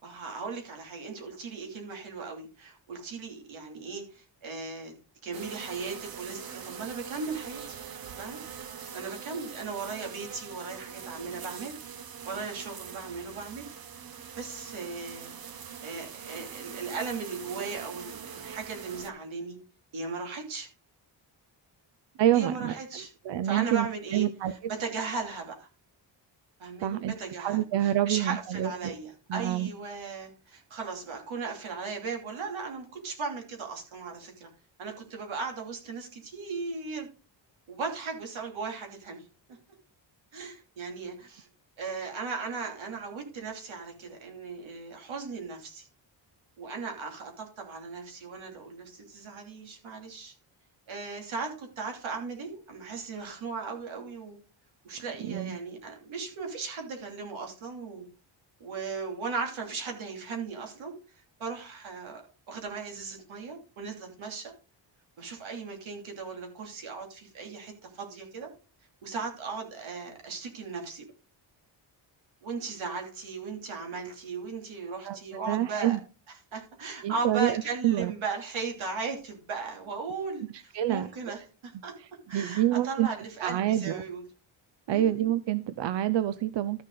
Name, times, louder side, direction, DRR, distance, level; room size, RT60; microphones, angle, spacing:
voice 1, 0.0-4.9 5.2-7.8 8.2-8.4 8.9-11.8 12.2-13.7 14.4-15.3 15.8-19.6 19.9-20.7 22.3-23.1 23.4-24.3 24.7-25.7 26.6-34.5 34.8-37.1 37.7-39.2 40.3-41.5 41.8-45.9 46.6-50.3 50.9-54.4 54.8-58.1 58.6-60.9 61.4-62.2 62.5-64.5 65.2-68.5 69.0-71.0 72.4-76.0 76.5-81.9 82.3-84.2 84.9-85.2, right 4 dB, 85° right, 2 dB, 3.1 m, -37 dB
sound 1, 5.3-19.1, right 7 dB, 50° right, 0.9 m, -43 dB
voice 2, 22.2-24.5 26.8-27.1 27.4-28.9 29.3-29.7 55.2-55.6 75.0-75.2 75.5-76.0 77.0-78.1 80.7-81.1 82.3-83.1 83.4-84.0 84.9-86.8, right 12 dB, 65° right, 14 dB, 0.6 m, -27 dB
13.0 x 6.6 x 3.9 m, 0.35 s
wide cardioid pair, 170°, 46 cm